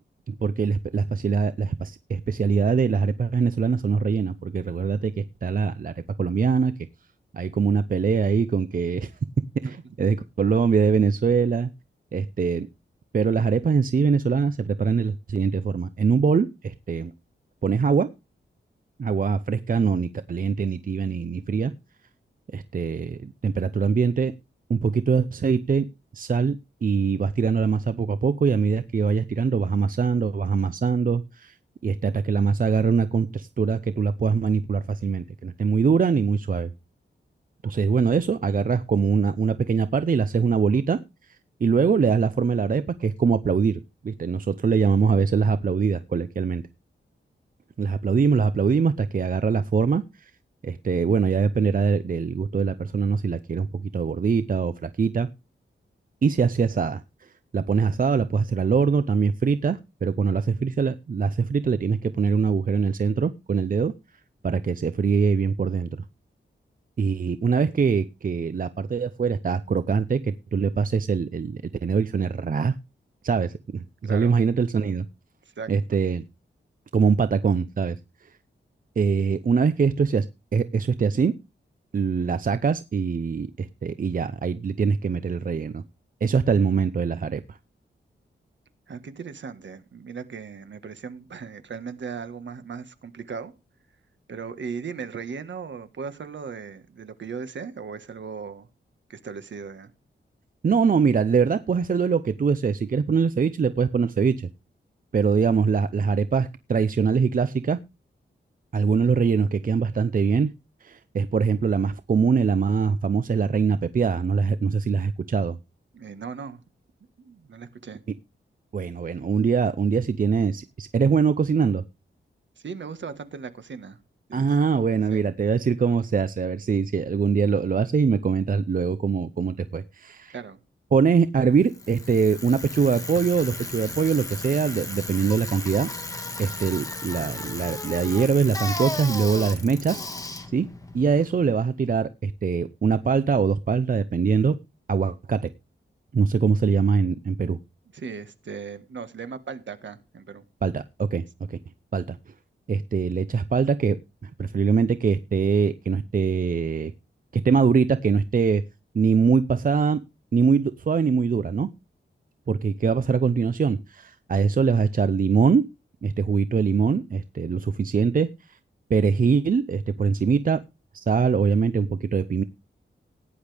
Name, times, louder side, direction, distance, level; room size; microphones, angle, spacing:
voice 1, 0.3-5.9 6.2-6.7 7.3-9.1 9.6-11.7 12.1-12.7 13.1-17.1 17.6-18.1 19.0-21.7 22.5-24.3 24.7-25.8 26.1-31.6 31.8-36.7 37.6-41.0 41.6-46.6 47.8-50.3 50.6-55.3 56.2-57.0 57.5-63.9 64.4-66.0 67.0-72.8 73.2-75.1 75.7-76.2 76.9-78.0 79.0-80.3 80.5-81.3 81.9-85.8 86.2-87.6 100.6-104.5 105.1-107.8 108.7-110.5 110.8-115.6 118.7-121.8 124.3-130.3 130.9-135.9 136.4-140.0 140.5-140.7 140.9-144.6 144.9-145.5 146.1-147.6 150.6-151.6 151.9-152.2 152.7-156.9 157.3-158.6 158.9-160.0 160.3-161.7 162.5-165.7 166.0-168.6 168.9-170.6 170.9-172.4, right 5 dB, 45° right, 0.6 m, -23 dB
voice 2, 9.6-9.9 74.0-74.4 75.6-75.7 88.9-93.5 94.3-98.7 99.1-99.9 115.9-116.6 117.2-118.0 122.6-124.0 124.3-124.5 125.1-125.2 130.3-130.6 147.9-150.4, right 5 dB, 65° right, 1.6 m, -37 dB
Bicycle, 131.6-141.7, left 2 dB, 15° left, 1.6 m, -35 dB
17.0 x 10.0 x 3.4 m
wide cardioid pair, 155°, 20 cm